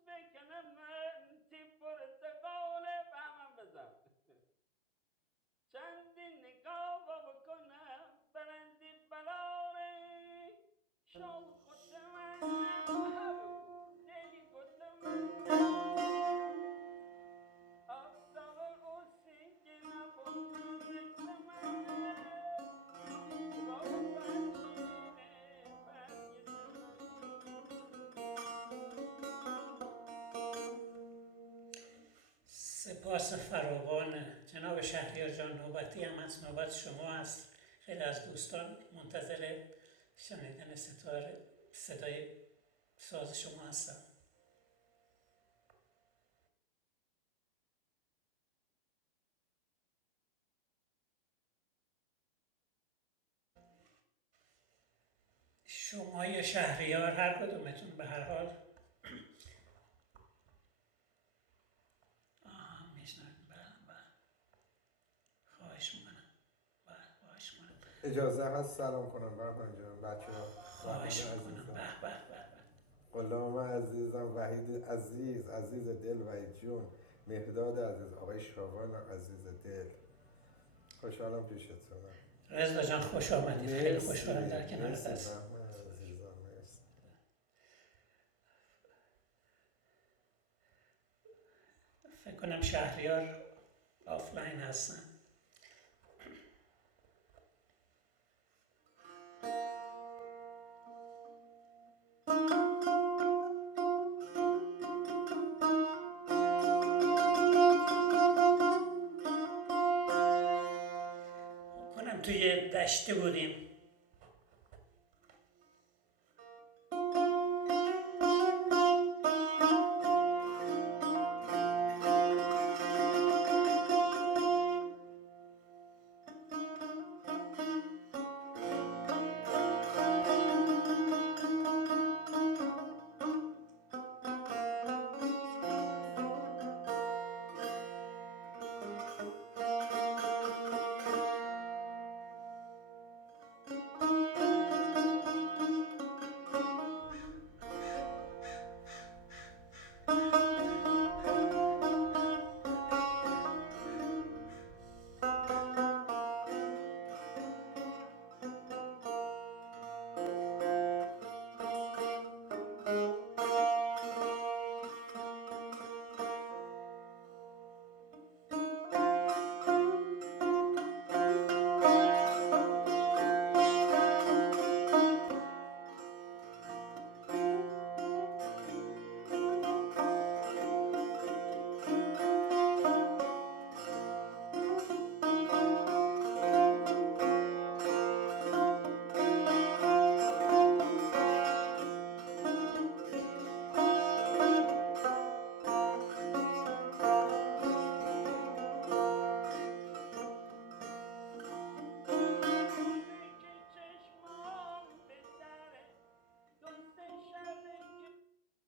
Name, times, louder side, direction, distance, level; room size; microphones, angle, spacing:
voice 1, 0.0-3.9 4.3-4.4 5.7-10.6 11.1-13.7 14.1-15.6 17.9-22.7 23.6-27.3 70.2-72.7 74.9-75.1 202.1-205.9 206.6-208.1, right 2 dB, ahead, 1.2 m, -51 dB
voice 2, 11.9-14.2 15.0-17.8 19.8-22.3 22.6-32.0 32.5-37.5 37.8-39.7 40.2-41.4 41.7-42.3 43.0-44.0 55.7-58.6 59.0-59.2 62.5-64.0 65.6-65.9 66.9-68.0 70.3-72.6 82.5-85.3 92.0-93.5 94.1-95.1 96.2-96.4 99.0-101.9 102.3-113.8 116.4-204.5 205.2-205.7 206.7-208.1, right 5 dB, 25° right, 1.8 m, -35 dB
voice 3, 67.7-70.5 70.8-71.8 73.1-82.3 83.5-87.1, left 2 dB, 90° left, 1.9 m, -41 dB
sound 1, 147.0-155.7, left 1 dB, 25° left, 2.6 m, -55 dB
7.8 x 5.9 x 5.9 m
figure-of-eight pair, 115°, 31 cm